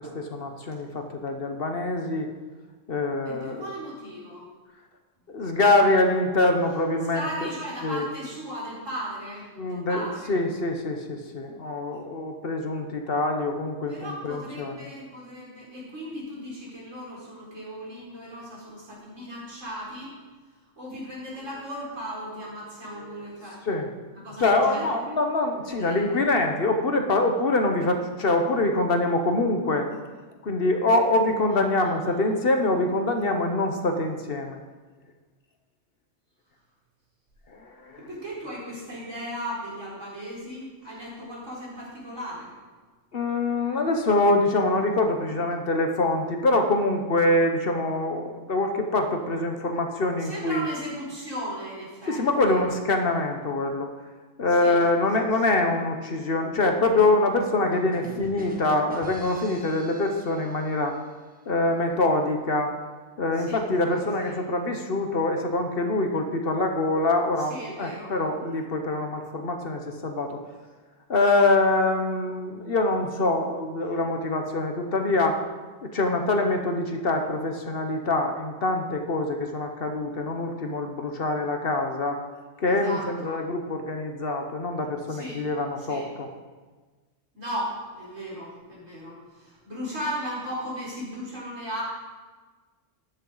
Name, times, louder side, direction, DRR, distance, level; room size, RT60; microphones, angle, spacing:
voice 1, 0.0-2.3 2.9-3.6 5.3-7.5 7.8-8.1 9.6-13.9 14.2-14.7 23.0-23.1 23.7-23.9 24.4-29.9 30.4-34.6 37.5-38.0 43.1-50.7 52.1-53.9 54.4-61.0 61.5-62.8 63.2-70.4 71.1-75.4 75.8-82.2 82.6-86.3, left 2 dB, 50° left, 4 dB, 1.2 m, -24 dB
voice 2, 3.3-4.5 5.2-5.3 7.1-10.3 13.9-20.1 20.8-23.6 24.2-25.0 25.7-26.2 31.5-31.9 38.0-42.5 50.2-52.6 54.6-54.8 55.2-55.3 63.3-63.9 64.2-64.4 67.4-68.1 82.7-83.4 85.1-85.4 85.8-86.0 87.3-91.8, equal, 85° right, -6 dB, 4.7 m, -36 dB
sound 1, 57.7-61.4, equal, 5° right, 1.3 m, -44 dB
13.5 x 10.5 x 3.9 m, 1.4 s
omnidirectional pair, 1.3 m